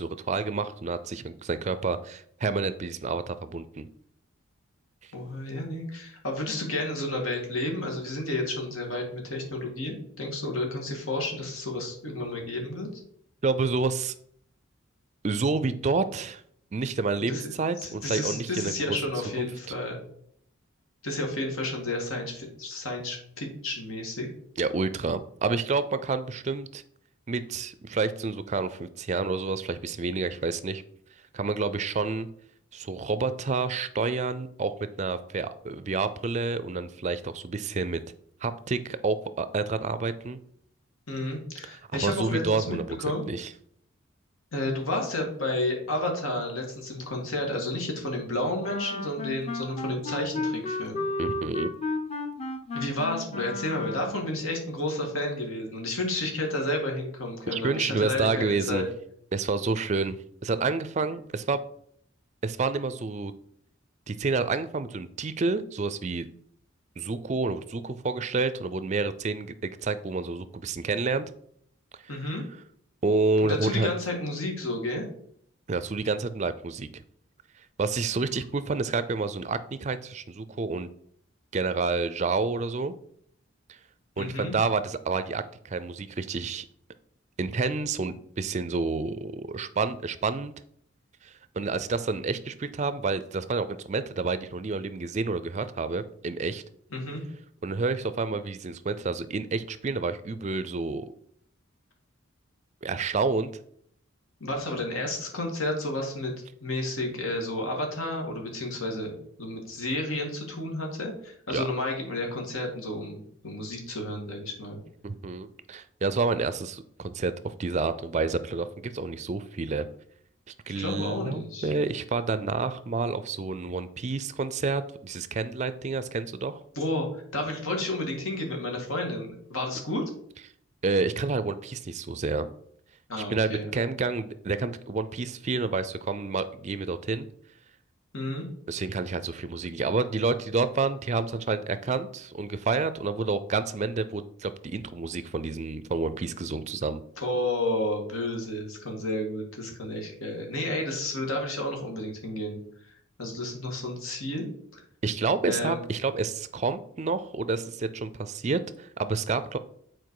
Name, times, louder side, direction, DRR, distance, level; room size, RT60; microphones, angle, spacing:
voice 1, 0.0-3.9 13.4-14.1 15.2-16.4 16.7-18.7 19.4-19.5 24.6-26.8 27.3-30.8 31.3-32.3 32.7-38.0 38.4-40.4 41.6-43.0 43.3-43.5 51.2-51.7 57.5-58.9 59.3-61.6 62.4-63.3 64.1-66.3 67.0-71.2 72.0-72.1 73.0-73.9 75.7-76.9 77.8-80.9 81.5-82.9 83.7-83.8 84.2-86.6 87.4-90.5 91.2-96.6 97.6-101.1 102.8-103.5 111.5-111.7 115.0-119.9 120.5-126.6 130.8-132.5 133.3-137.3 138.7-147.0 155.0-159.6, right 4 dB, 35° right, 13 dB, 0.4 m, -29 dB
voice 2, 5.1-12.9 17.2-17.5 17.8-20.0 21.0-24.3 41.1-43.2 44.5-51.1 52.7-58.9 72.1-72.4 73.4-75.0 84.2-84.5 96.9-97.2 104.4-106.3 106.6-114.8 120.8-121.7 126.8-127.1 127.3-130.0 133.1-133.7 138.1-138.5 147.2-152.6 153.2-154.5 154.7-154.8 155.5-155.8, left 1 dB, 85° left, 2 dB, 2.1 m, -31 dB
Wind instrument woodwind instrument, 48.6-54.3, left 2 dB, 30° left, 0.8 m, -33 dB
8.0 x 4.4 x 4.8 m, 0.67 s
head